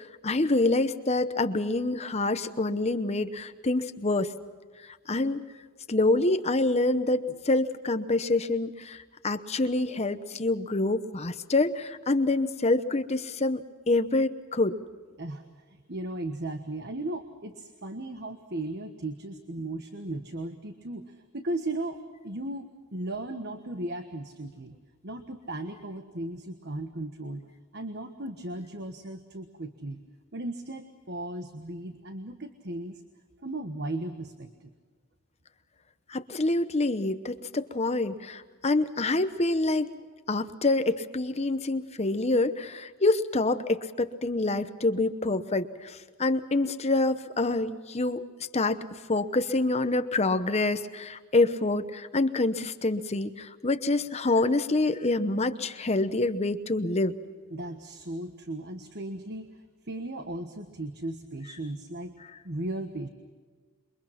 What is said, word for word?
I realized that uh, being harsh only made things worse. And slowly I learned that self compassion actually helps you grow faster and then self criticism ever could. You know, exactly. And you know, it's funny how failure teaches emotional maturity too. Because, you know, you learn not to react instantly, not to panic over things you can't control, and not to judge yourself too quickly, but instead pause, breathe, and look at things from a wider perspective. Absolutely, that's the point. And I feel like after experiencing failure, you stop expecting life to be perfect. And instead of uh, you start focusing on a progress, effort, and consistency, which is honestly a much healthier way to live. That's so true. And strangely, failure also teaches patience, like real patience.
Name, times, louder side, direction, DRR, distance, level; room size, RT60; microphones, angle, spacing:
voice 1, 0.0-4.3 4.8-5.4 5.9-13.6 13.9-14.7 36.1-39.9 40.3-48.2 48.5-48.8 49.1-57.1, left 2 dB, 30° left, 10 dB, 0.9 m, -26 dB
voice 2, 15.2-22.0 22.2-24.8 25.0-27.5 27.7-30.0 30.3-33.0 33.4-34.7 57.5-59.5 59.8-62.2 62.4-63.1, right 1 dB, 50° right, 7 dB, 1.4 m, -36 dB
28.0 x 23.5 x 5.9 m, 1.5 s
head